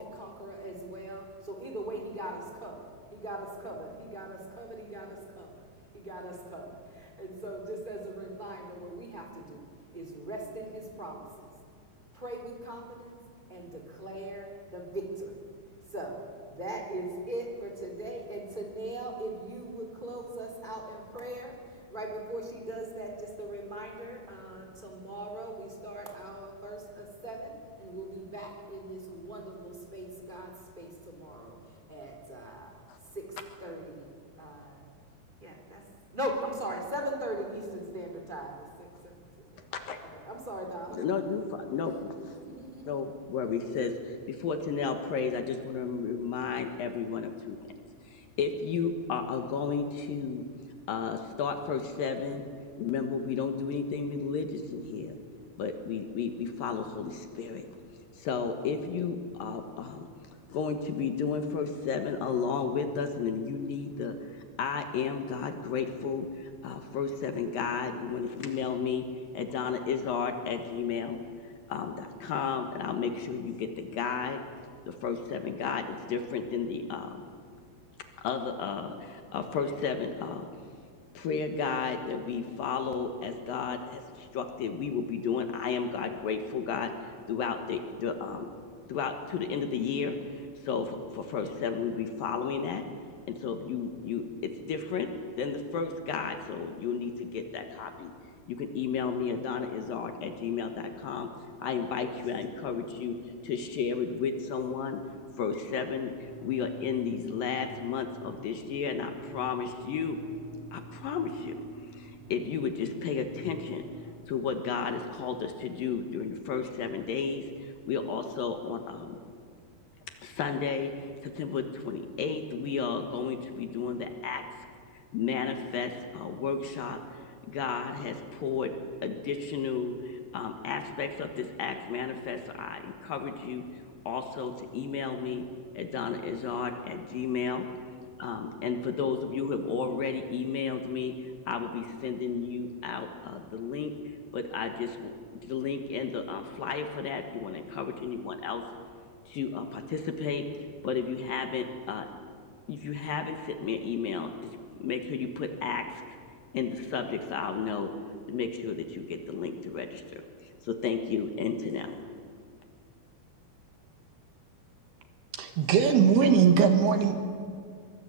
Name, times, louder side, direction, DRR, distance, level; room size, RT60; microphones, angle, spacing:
voice 1, 0.0-5.6 5.9-9.7 9.9-11.5 12.1-13.2 13.5-15.4 15.9-16.2 16.5-32.8 33.0-34.1 34.4-34.9 35.4-35.8 36.1-39.1 39.5-39.7 40.0-41.3 42.4-43.0 43.4-43.5, right 1 dB, 10° right, 0 dB, 3.3 m, -40 dB
voice 2, 40.9-42.4 42.9-47.6 48.1-50.4 50.9-52.4 52.8-55.2 55.6-57.7 58.2-60.1 60.5-64.1 64.6-69.0 69.3-74.4 74.9-77.2 78.2-80.5 81.1-88.5 88.9-92.8 93.3-95.1 95.4-98.1 98.5-101.3 101.6-103.2 103.4-105.0 105.4-110.2 110.7-111.5 111.9-113.8 114.3-119.2 120.2-124.4 125.1-128.7 129.0-133.6 134.1-135.4 135.7-137.7 138.2-145.1 145.5-148.6 149.3-150.4 150.8-152.1 152.7-156.0 156.5-157.9 158.3-160.0 160.6-161.9, left 6 dB, 65° left, 6 dB, 2.9 m, -33 dB
sound 1, 106.2-114.2, right 3 dB, 50° right, 9.5 m, -49 dB
voice 3, 165.3-167.1, right 7 dB, 75° right, 6 dB, 3.6 m, -21 dB
23.5 x 22.5 x 8.4 m, 2.1 s
omnidirectional pair, 4.7 m